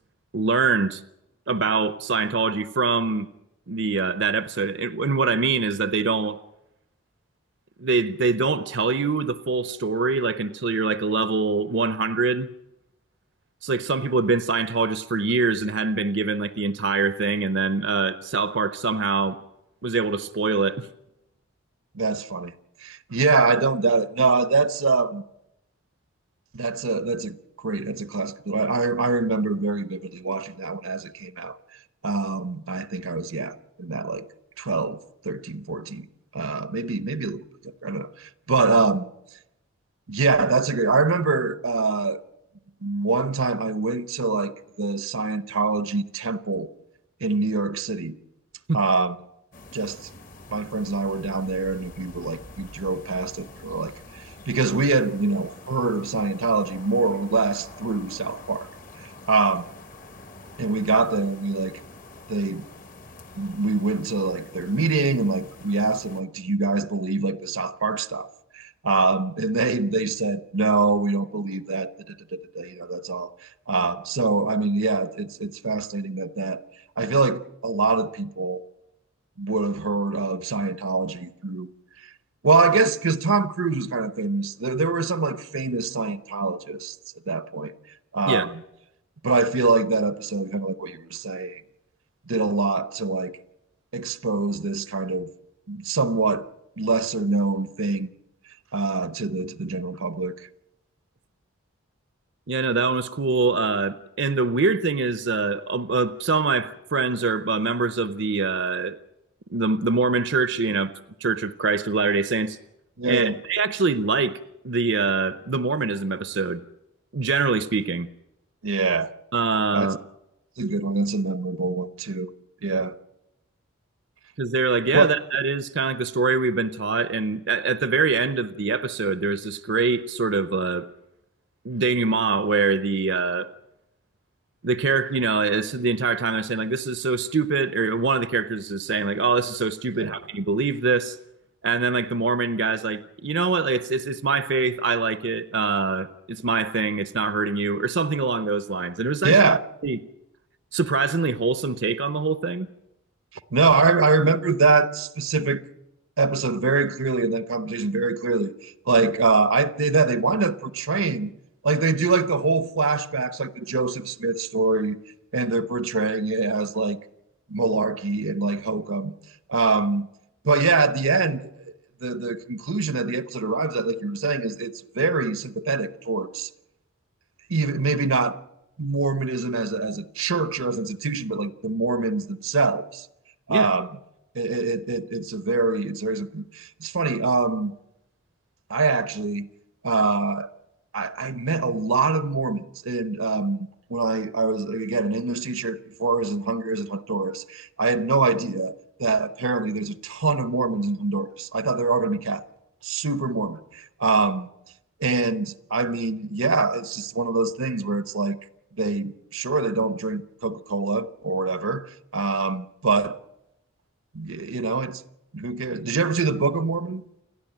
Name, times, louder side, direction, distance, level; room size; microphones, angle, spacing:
voice 1, 0.3-1.0 1.5-3.3 3.7-6.4 7.8-12.5 13.6-19.4 19.8-20.9 48.7-48.8 88.3-88.5 102.5-109.0 109.5-110.9 111.2-112.6 113.1-114.4 114.6-116.6 117.1-118.1 119.3-120.0 124.4-130.9 131.6-133.5 134.6-141.2 141.6-149.4 149.8-150.0 150.7-152.7 183.5-183.7, right 4 dB, 60° right, 0.7 m, -24 dB
voice 2, 21.9-22.5 22.8-25.2 26.5-27.4 27.6-31.6 32.0-34.3 34.6-35.0 35.2-36.1 36.3-37.4 37.8-39.1 40.1-42.2 42.8-46.7 47.2-48.2 48.7-49.2 49.7-50.0 50.5-58.7 59.3-59.7 60.6-61.7 62.3-62.7 63.3-73.3 73.7-76.6 77.0-78.6 79.4-81.7 82.4-86.9 87.3-87.7 88.1-88.6 89.2-91.6 92.3-93.4 93.9-95.3 95.7-96.5 96.8-98.1 98.7-100.4 113.0-113.4 118.6-119.1 119.7-119.9 120.6-122.3 122.6-122.9 124.9-125.1 139.9-140.1 149.2-149.6 153.5-155.6 156.2-161.3 161.6-165.0 165.3-167.0 167.5-169.1 169.5-170.1 170.4-171.4 172.0-176.5 177.5-178.4 178.8-183.1 183.5-183.9 184.3-187.7 188.7-189.5 189.8-190.5 190.9-198.7 199.0-202.4 202.8-204.5 205.0-208.4 208.8-213.2 214.1-215.0 215.3-217.0, right 4 dB, 85° right, 0.9 m, -24 dB
sound 1, 49.5-66.2, left 2 dB, 40° left, 1.5 m, -46 dB
29.5 x 11.5 x 9.1 m
head